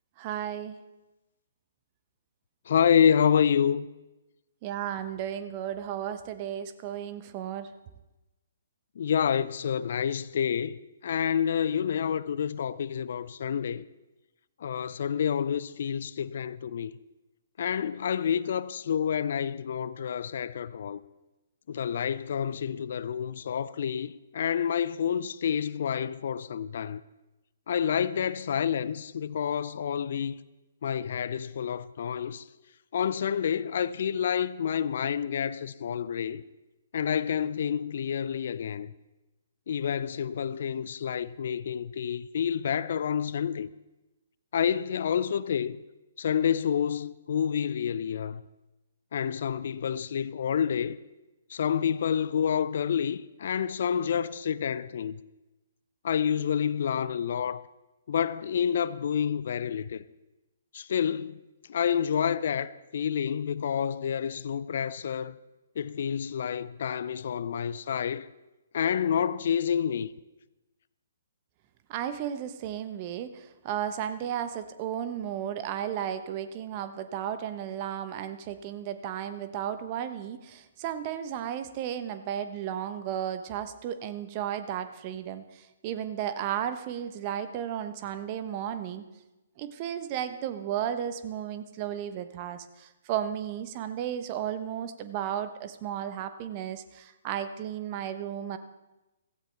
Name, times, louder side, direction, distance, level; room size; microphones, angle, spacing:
voice 1, 0.2-0.7 4.6-7.7 71.9-89.0 89.6-98.6, right 10 dB, 35° right, 1.0 m, -34 dB
voice 2, 2.7-3.9 9.0-10.8 11.0-13.8 14.6-16.9 17.6-21.0 21.7-27.0 27.7-30.3 30.8-32.4 32.9-36.4 36.9-38.9 39.7-43.7 44.5-45.8 46.2-48.4 49.1-51.0 51.5-55.2 56.0-57.6 58.1-60.0 60.7-61.4 61.7-65.4 65.8-68.3 68.7-70.1, left 8 dB, 55° left, 0.4 m, -28 dB
16.0 x 14.5 x 3.4 m
figure-of-eight pair, 130°, 0 cm